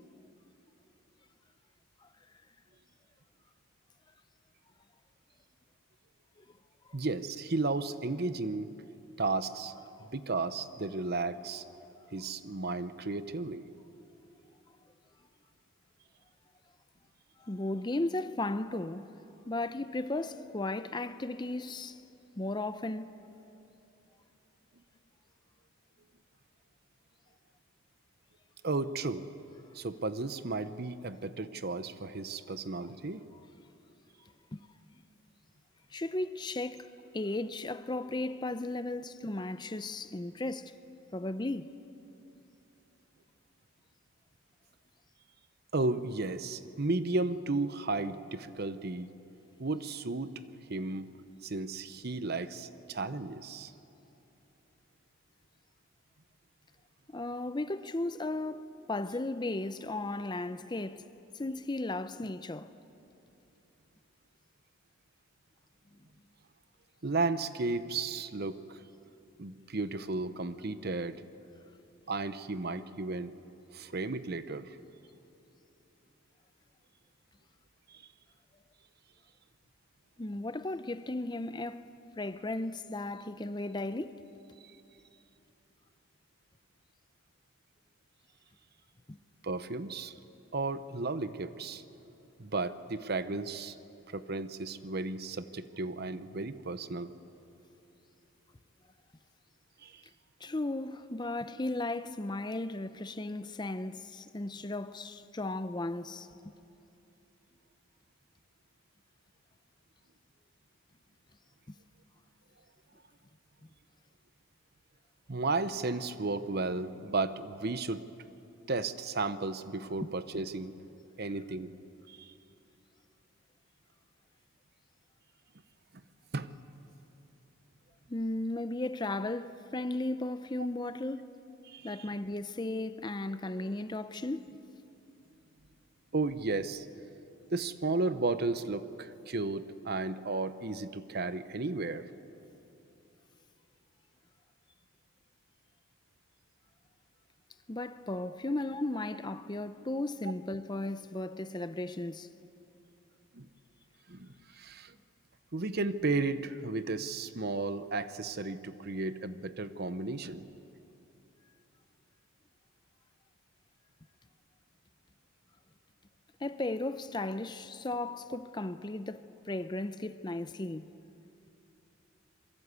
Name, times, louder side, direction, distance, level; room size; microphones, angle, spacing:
voice 1, 6.9-8.7 9.2-9.7 10.1-11.6 12.1-13.6 28.6-29.2 29.7-33.2 45.7-49.1 49.6-50.3 50.7-51.1 51.4-53.7 67.0-68.8 69.4-71.2 72.1-73.3 73.7-74.8 77.9-78.0 89.4-90.1 90.5-91.8 92.4-93.8 94.1-97.1 99.8-100.0 115.3-118.0 118.7-120.7 121.2-121.7 122.1-122.3 126.3-126.5 131.6-132.0 136.1-136.9 137.5-142.1 148.3-148.4 153.3-153.5 154.1-154.9 155.5-160.5, right 3 dB, 50° right, 0.8 m, -34 dB
voice 2, 17.4-19.1 19.5-22.0 22.4-23.1 34.5-34.6 35.9-36.9 37.1-40.7 41.1-41.7 57.1-61.0 61.3-62.7 80.2-81.8 82.2-84.2 89.1-89.2 100.4-106.3 111.7-111.8 120.0-120.1 128.1-131.3 131.8-134.5 147.7-152.3 166.4-170.9, left 2 dB, 20° left, 0.6 m, -35 dB
26.0 x 23.0 x 8.3 m
head